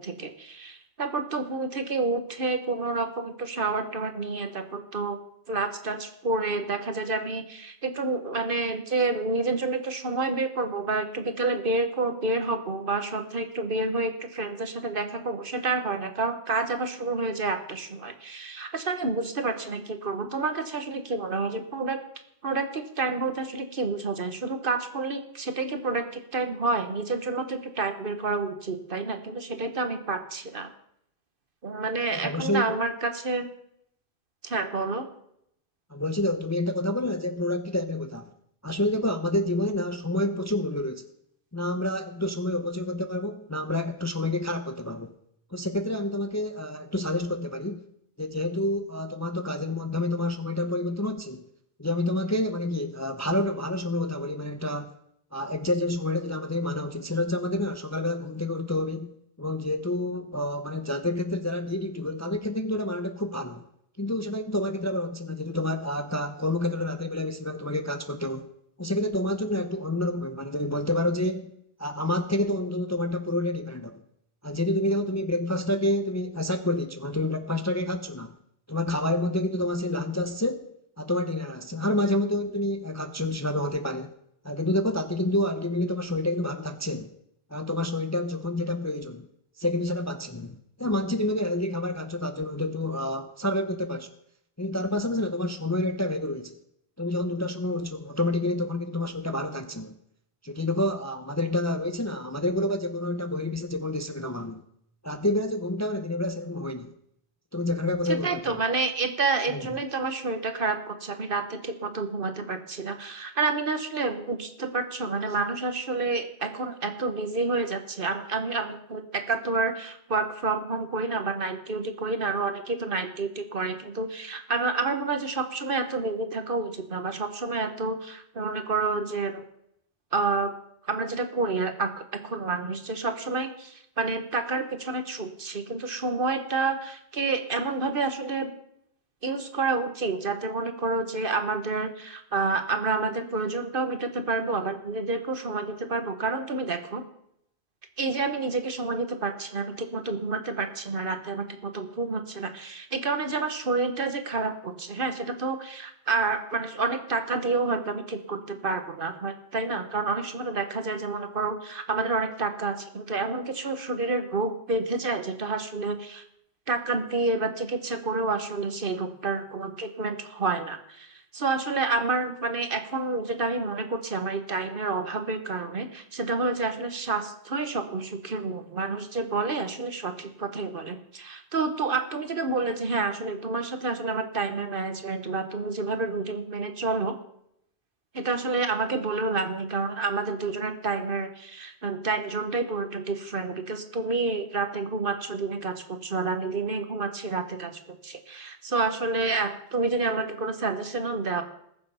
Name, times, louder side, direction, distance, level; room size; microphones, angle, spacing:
voice 1, 0.0-5.2 5.5-22.0 22.4-30.7 31.6-33.5 34.4-35.1 108.1-129.4 130.1-130.5 130.8-138.5 139.2-147.0 148.0-166.2 166.7-187.2 188.1-201.4, right 3 dB, 55° right, 1.4 m, -29 dB
voice 2, 32.1-32.7 35.9-38.3 38.6-41.0 41.5-45.1 45.5-47.8 48.2-51.5 51.8-54.9 55.3-63.6 64.0-68.5 68.8-71.5 71.8-74.0 74.4-78.4 78.7-80.7 81.0-84.1 84.4-87.1 87.5-89.2 89.6-94.1 94.6-96.6 97.0-99.9 100.4-104.6 105.0-106.9 107.5-108.6 109.5-109.7, left 1 dB, 20° left, 0.6 m, -28 dB
20.5 x 7.0 x 5.6 m
omnidirectional pair, 1.1 m